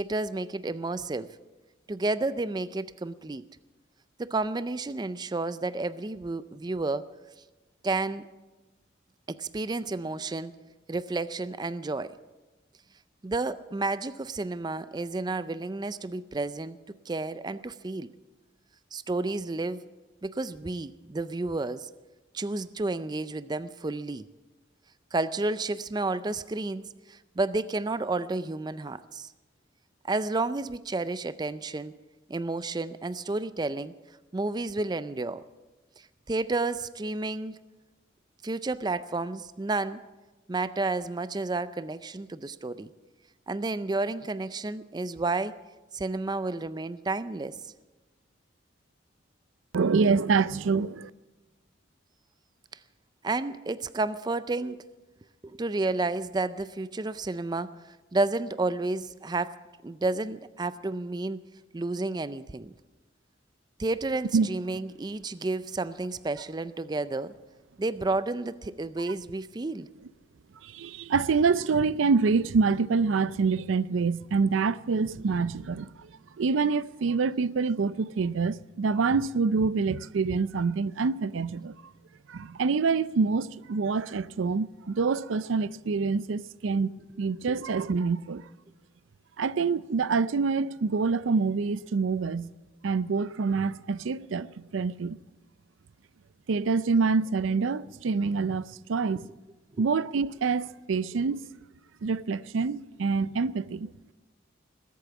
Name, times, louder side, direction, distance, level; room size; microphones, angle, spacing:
voice 1, 0.0-1.4 1.9-3.4 4.2-7.1 7.8-8.3 9.3-10.6 10.9-12.2 13.2-18.1 18.9-19.8 20.2-21.9 22.3-24.2 25.1-29.3 30.0-32.0 32.3-33.9 34.3-35.4 36.0-37.6 38.4-40.0 40.5-42.9 43.5-45.6 45.9-47.6 53.2-54.8 55.4-61.4 61.7-62.7 63.8-67.4 67.8-69.9 87.5-87.6 99.1-99.3 99.7-99.8, right 2 dB, 20° right, 0.4 m, -31 dB
voice 2, 49.7-51.1 64.3-64.5 70.6-76.1 76.4-81.7 82.3-86.9 87.2-88.5 89.4-92.5 92.8-95.2 96.5-99.2 99.8-101.4 102.0-103.9, right 4 dB, 80° right, 0.5 m, -26 dB
20.0 x 8.5 x 8.2 m
head